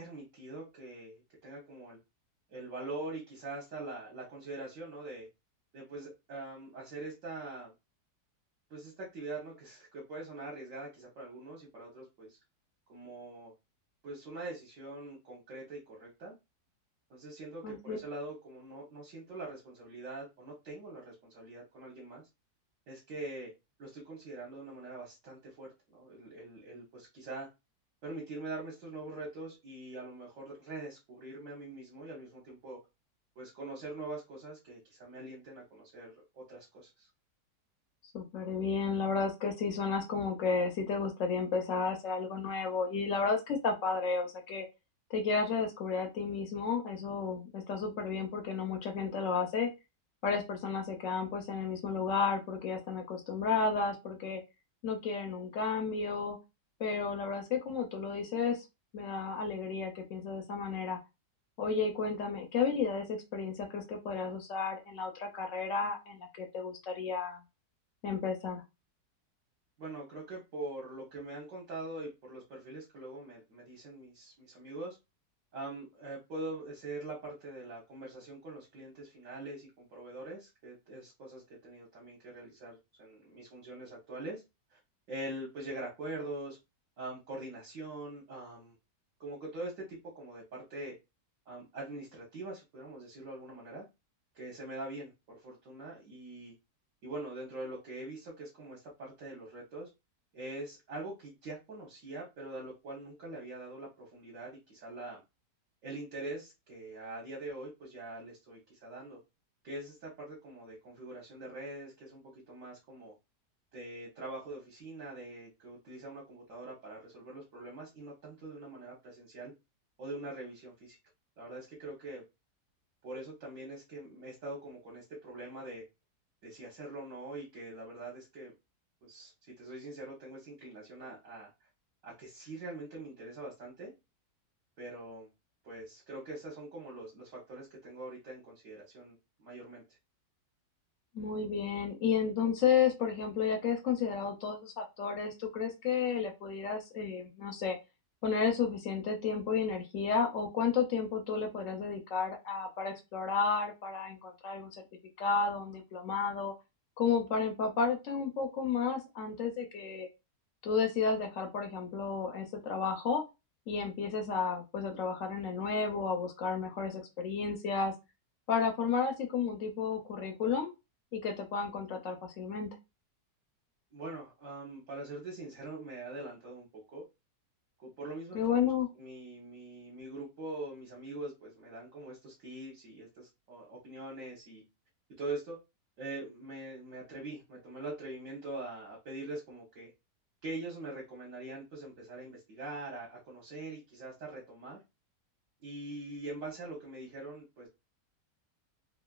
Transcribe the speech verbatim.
permitido que, que tenga como el, el valor y quizá hasta la, la consideración, ¿no? De, de pues um, hacer esta, pues esta actividad, ¿no? Que, que puede sonar arriesgada quizá para algunos y para otros pues como pues una decisión concreta y correcta. Entonces siento que por ese lado como no, no siento la responsabilidad o no tengo la responsabilidad con alguien más, es que lo estoy considerando de una manera bastante fuerte, ¿no? El, el, el pues quizá permitirme darme estos nuevos retos y a lo mejor redescubrirme a mí mismo y al mismo tiempo pues conocer nuevas cosas que quizá me alienten a conocer otras cosas. Súper bien, la verdad es que sí suenas como que sí te gustaría empezar a hacer algo nuevo y la verdad es que está padre, o sea que te quieras redescubrir a ti mismo, eso está súper bien porque no mucha gente lo hace, varias personas se quedan pues en el mismo lugar porque ya están acostumbradas, porque no quieren un cambio, pero la verdad es que como tú lo dices, me da alegría que pienses de esa manera. Oye, cuéntame, ¿qué habilidades de experiencia crees que podrías usar en la otra carrera en la que te gustaría empezar? Bueno, creo que por lo que me han contado y por los perfiles que luego me, me dicen mis, mis amigos, um, eh, puedo ser la parte de la conversación con los clientes finales y con proveedores, que es cosas que he tenido también que realizar pues, en mis funciones actuales. El pues llegar a acuerdos, um, coordinación, um, como que todo este tipo como de parte um, administrativa, si pudiéramos decirlo de alguna manera, que se me da bien, por fortuna, y, y bueno, dentro de lo que he visto que es como esta parte de los retos, es algo que ya conocía, pero de lo cual nunca le había dado la profundidad y quizá la, el interés que a día de hoy pues ya le estoy quizá dando, que es esta parte como de configuración de redes, que es un poquito más como de trabajo de oficina, de que utiliza una computadora para resolver los problemas y no tanto de una manera presencial o de una revisión física. La verdad es que creo que por eso también es que me he estado como con este problema de, de si hacerlo o no y que la verdad es que, pues, si te soy sincero, tengo esta inclinación a, a, a que sí realmente me interesa bastante, pero pues creo que estos son como los, los factores que tengo ahorita en consideración mayormente. Muy bien. Y entonces, por ejemplo, ya que has considerado todos esos factores, ¿tú crees que le pudieras, eh, no sé, poner el suficiente tiempo y energía o cuánto tiempo tú le podrías dedicar a- para explorar, para encontrar algún certificado, un diplomado, como para empaparte un poco más antes de que tú decidas dejar, por ejemplo, este trabajo y empieces a, pues, a trabajar en el nuevo, a buscar mejores experiencias, para formar así como un tipo currículum y que te puedan contratar fácilmente? Bueno, am, para serte sincero, me he adelantado un poco. co- Por lo mismo Qué que pues, bueno. mi, mi, mi grupo, mis amigos, pues me dan como estos tips y estas o- opiniones y, y todo esto, eh, me, me atreví, me tomé el atrevimiento a, a pedirles como que, que ellos me recomendarían pues empezar a investigar, a, a conocer y quizás hasta retomar. Y en base a lo que me dijeron, pues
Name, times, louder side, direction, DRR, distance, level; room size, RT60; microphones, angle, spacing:
voice 1, 0.0-2.0 2.5-5.3 5.7-7.7 8.7-12.4 12.9-13.5 14.0-16.3 17.1-22.2 22.9-23.5 23.8-27.5 28.0-32.8 33.4-37.1 69.8-75.0 75.5-84.4 84.7-84.8 85.1-86.6 87.0-88.7 89.2-91.0 91.5-93.8 94.3-96.5 97.0-99.9 100.3-105.2 105.8-109.2 109.6-113.1 113.7-119.5 120.0-121.0 121.4-122.2 123.0-125.8 126.4-128.5 129.0-129.3 129.6-131.5 132.0-133.9 134.8-135.3 135.6-139.8 173.9-177.0 177.8-178.7 179.0-184.6 185.2-185.6 186.0-189.9 190.4-194.8 195.6-197.7, right 2 dB, 55° right, -3 dB, 1.1 m, -43 dB
voice 2, 17.6-18.0 38.1-44.7 45.1-49.7 50.2-54.4 54.8-56.4 56.8-58.6 58.9-61.0 61.6-67.4 68.0-68.6 141.1-147.8 148.2-154.7 155.2-156.5 157.0-160.1 160.6-163.2 163.7-167.9 168.5-170.7 171.1-172.8 178.3-178.9, left 5 dB, 70° left, 3 dB, 0.8 m, -32 dB
2.9 x 2.4 x 2.2 m, 0.25 s
omnidirectional pair, 1.8 m